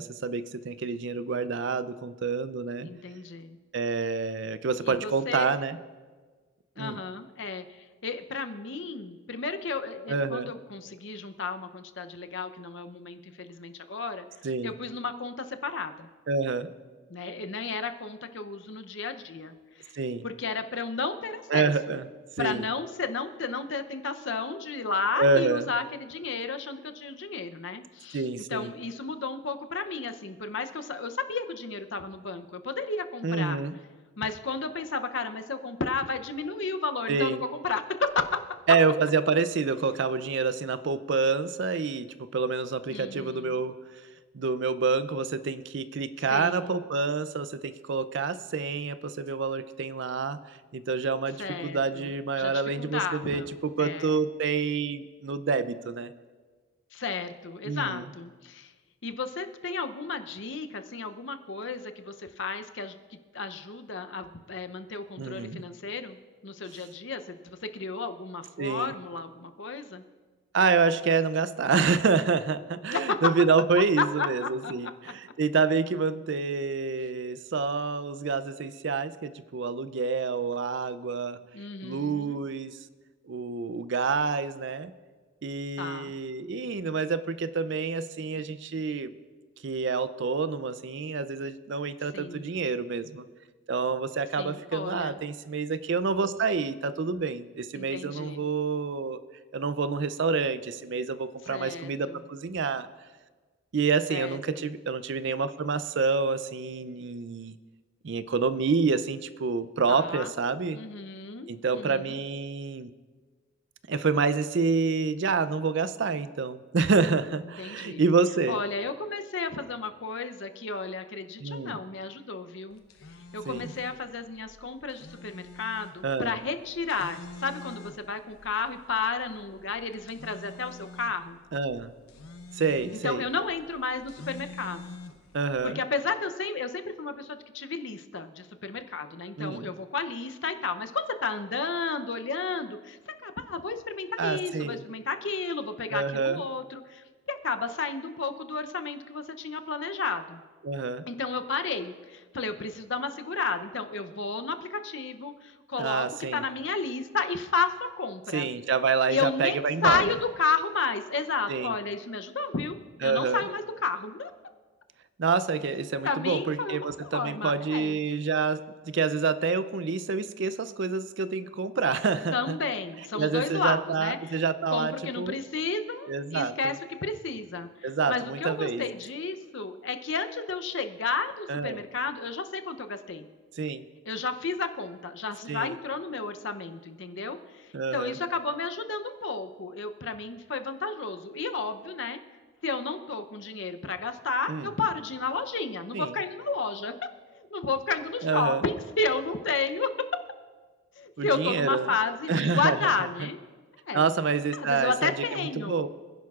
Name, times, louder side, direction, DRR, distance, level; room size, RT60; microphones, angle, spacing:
voice 1, 0.0-2.9 3.7-5.8 6.8-7.0 10.1-10.5 14.4-14.7 16.3-16.7 19.9-20.2 21.5-22.0 22.4-22.6 25.2-25.7 28.1-28.7 33.2-33.7 37.1-37.4 38.7-42.1 42.3-43.7 44.3-56.1 57.6-58.1 65.2-65.6 68.6-68.9 70.5-81.4 81.8-82.8 83.3-84.9 85.4-89.1 89.6-93.2 93.7-99.2 99.5-102.9 103.7-107.5 108.0-110.8 111.5-112.9 113.9-118.6 121.4-121.8 123.5-123.7 126.0-126.4 131.5-131.9 132.5-133.2 135.3-135.8 139.4-139.7 144.2-144.8 145.9-146.4 150.6-151.0 155.8-156.4 158.3-160.0 161.5-161.7 163.0-163.4 165.2-168.6 168.9-172.6 173.1-175.4 176.1-176.7 177.8-178.9 181.5-181.8 183.6-183.8 185.5-185.8 187.7-188.1 194.5-194.7 195.9-196.1 198.2-198.6 201.2-201.9 202.3-202.9 203.9-205.1 205.6-205.9, right 4 dB, 55° right, 14 dB, 0.4 m, -27 dB
voice 2, 2.8-3.6 4.7-5.5 6.8-14.3 14.6-16.1 17.1-19.9 20.2-21.7 22.4-28.2 28.5-33.6 34.2-38.4 42.9-43.6 46.3-46.8 51.4-52.1 52.4-53.5 53.8-54.2 56.9-58.7 59.0-62.9 63.3-66.2 66.4-70.0 72.9-73.2 74.0-74.7 81.5-82.4 85.8-86.1 92.1-92.5 94.4-95.2 97.7-98.5 101.5-102.2 104.1-104.4 109.9-110.3 110.7-112.2 117.6-118.0 118.5-122.8 123.3-131.4 133.0-135.0 135.6-150.4 151.1-158.5 159.1-164.3 166.0-168.0 172.3-174.4 174.7-183.3 184.1-192.2 192.6-196.9 197.3-199.9 201.0-203.4 203.8-204.1 204.5-205.9, left 4 dB, 55° left, 8 dB, 0.7 m, -32 dB
sound 1, 122.7-135.7, left 3 dB, 85° left, 0.9 m, -48 dB
25.5 x 10.5 x 2.4 m, 1.4 s
head